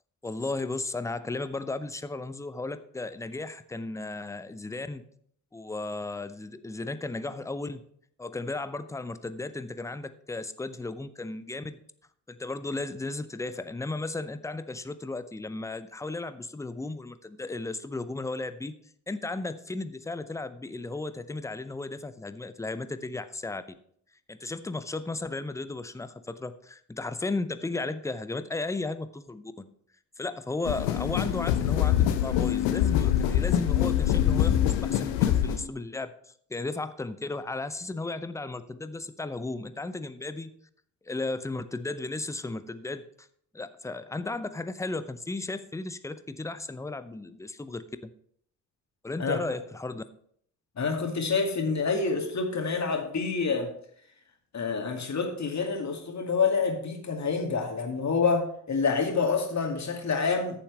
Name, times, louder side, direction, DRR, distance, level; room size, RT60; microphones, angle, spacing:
voice 1, 0.2-5.0 5.5-7.8 8.2-11.8 12.3-18.8 19.1-23.8 24.3-29.7 30.2-36.1 36.5-40.5 41.0-43.3 43.5-48.1 49.0-50.0, left 2 dB, 5° left, 13 dB, 0.6 m, -35 dB
sound 1, 30.7-35.6, left 11 dB, 60° left, 0.9 m, -24 dB
voice 2, 50.8-53.7 54.5-60.6, left 5 dB, 35° left, 2 dB, 2.3 m, -27 dB
14.0 x 7.1 x 3.3 m, 0.64 s
figure-of-eight pair, 40°, 47 cm